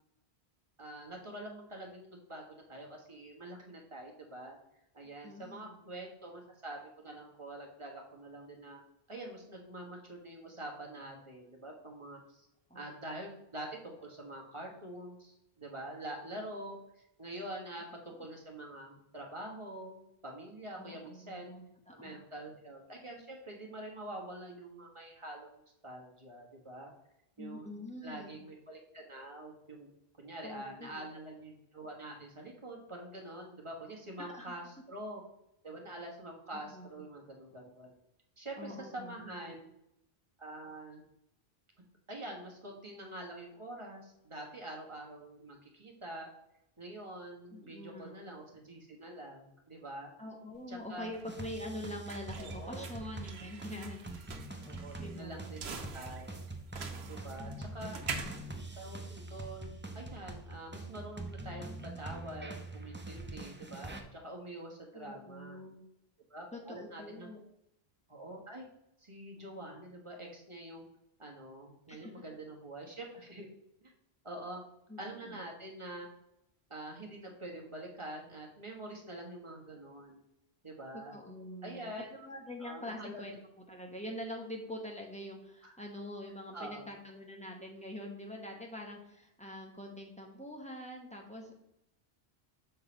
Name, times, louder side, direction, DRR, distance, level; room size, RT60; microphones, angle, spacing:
voice 1, 0.8-2.4 2.7-4.6 4.9-8.8 9.1-12.5 12.7-21.5 21.9-25.5 25.8-26.9 27.4-27.7 28.0-29.9 30.2-35.2 35.6-37.9 38.4-39.7 40.4-41.0 42.1-46.3 46.8-50.1 50.7-51.1 52.4-52.9 54.6-56.4 57.1-58.0 58.7-65.6 66.3-67.3 68.1-68.7 69.0-70.9 71.2-73.5 73.8-73.9 74.2-74.6 75.0-76.1 76.7-80.2 80.6-81.2 81.6-82.1 82.6-83.2 85.6-85.7 86.5-86.9, right 1 dB, 30° right, 0 dB, 1.3 m, -46 dB
voice 2, 5.2-5.8 12.7-12.9 18.1-18.3 20.7-22.2 27.4-28.4 30.4-31.1 34.2-34.6 36.5-37.0 38.6-39.5 47.5-48.3 50.2-54.0 55.0-55.6 57.4-58.0 64.9-65.9 66.5-67.4 71.9-72.2 74.9-75.4 80.9-83.4 83.7-91.6, left 1 dB, 5° left, 0 dB, 1.1 m, -45 dB
sound 1, 50.5-59.6, right 5 dB, 90° right, 1.1 m, -45 dB
sound 2, 51.2-64.0, right 2 dB, 15° right, 0.6 m, -44 dB
6.7 x 3.9 x 5.0 m, 0.82 s
omnidirectional pair, 1.0 m